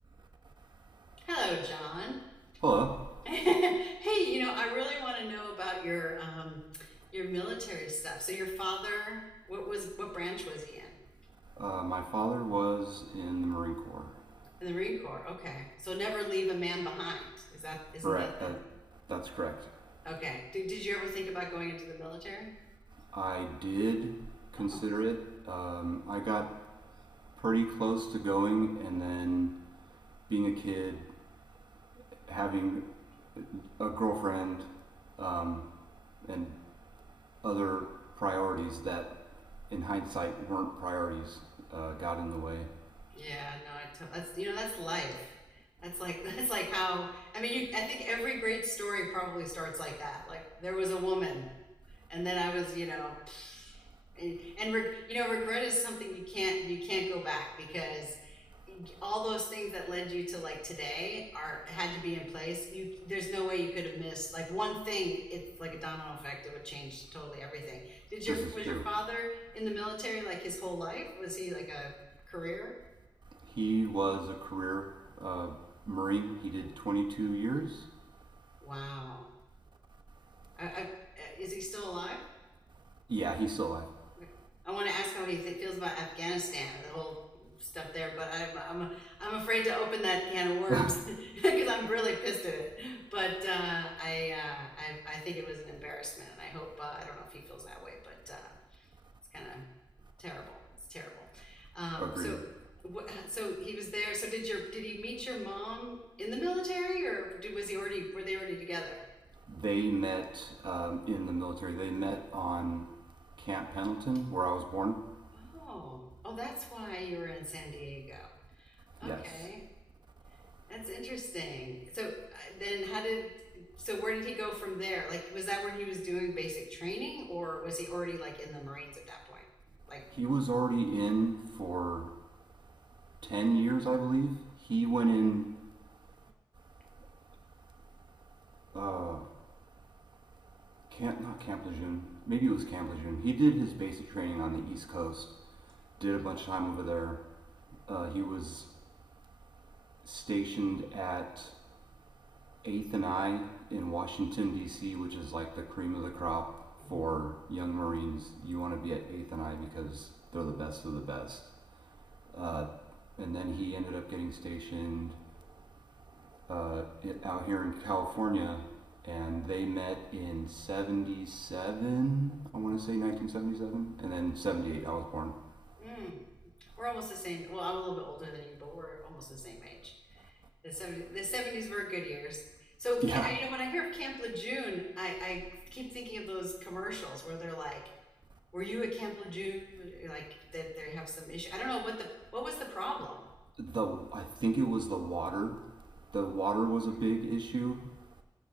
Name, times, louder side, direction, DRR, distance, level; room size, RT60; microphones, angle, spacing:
voice 1, 1.2-2.2 3.2-11.0 14.6-18.5 20.0-22.5 24.6-24.8 43.1-45.3 45.8-51.5 52.1-53.8 54.1-71.9 72.3-72.7 78.6-79.3 80.6-80.9 81.2-82.2 84.2-84.3 84.6-90.9 91.2-98.5 99.3-99.6 100.2-100.6 100.9-102.4 102.8-109.1 115.4-118.3 118.6-118.7 119.0-119.6 120.7-129.5 129.9-130.0 146.1-146.2 156.8-157.1 175.8-176.2 176.8-180.3 180.6-182.4 182.8-185.4 185.7-187.8 188.5-190.3 190.5-193.3, equal, 10° left, 0 dB, 3.1 m, -37 dB
voice 2, 2.6-2.9 11.6-14.1 18.0-18.6 19.1-19.5 23.1-24.2 24.5-25.2 25.4-26.5 27.4-29.5 30.3-31.0 32.3-32.8 33.4-34.7 35.2-35.6 36.3-36.5 37.4-37.9 38.2-39.0 39.7-41.4 41.7-42.7 68.3-68.9 73.6-74.9 75.2-75.5 75.9-77.8 83.1-83.9 90.7-90.9 102.0-102.4 109.5-112.8 113.4-115.0 119.0-119.3 130.1-132.1 133.2-134.3 134.7-135.4 138.7-139.2 140.9-145.3 146.0-147.2 147.9-148.6 150.1-151.5 152.6-156.5 156.9-161.4 162.3-162.7 163.2-165.1 166.5-168.6 169.0-175.3 183.0-183.3 193.6-195.6 196.1-197.9, right 3 dB, 65° right, 2 dB, 1.3 m, -33 dB
18.0 x 7.1 x 6.4 m, 1.1 s
wide cardioid pair, 75°, 8 cm